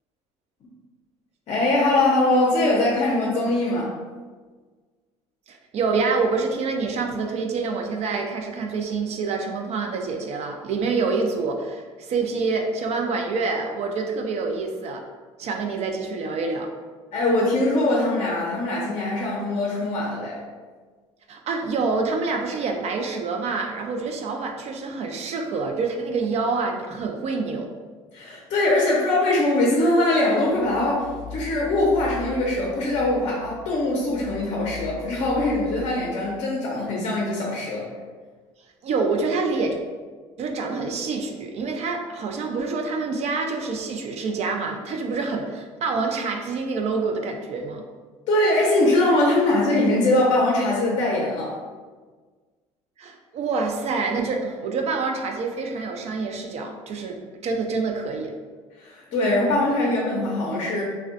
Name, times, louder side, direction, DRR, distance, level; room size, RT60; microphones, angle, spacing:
voice 1, 1.5-3.9 17.1-20.4 28.1-37.9 48.3-51.6 58.8-60.8, left 2 dB, 55° left, -3 dB, 0.5 m, -22 dB
voice 2, 5.5-15.0 15.4-16.7 21.3-27.7 38.8-39.8 40.4-47.8 53.0-58.3, right 4 dB, 50° right, 2 dB, 0.4 m, -27 dB
sound 1, 30.4-36.0, left 3 dB, 80° right, 0.7 m, -40 dB
2.4 x 2.1 x 2.4 m, 1.4 s
hypercardioid pair, 70°, 14 cm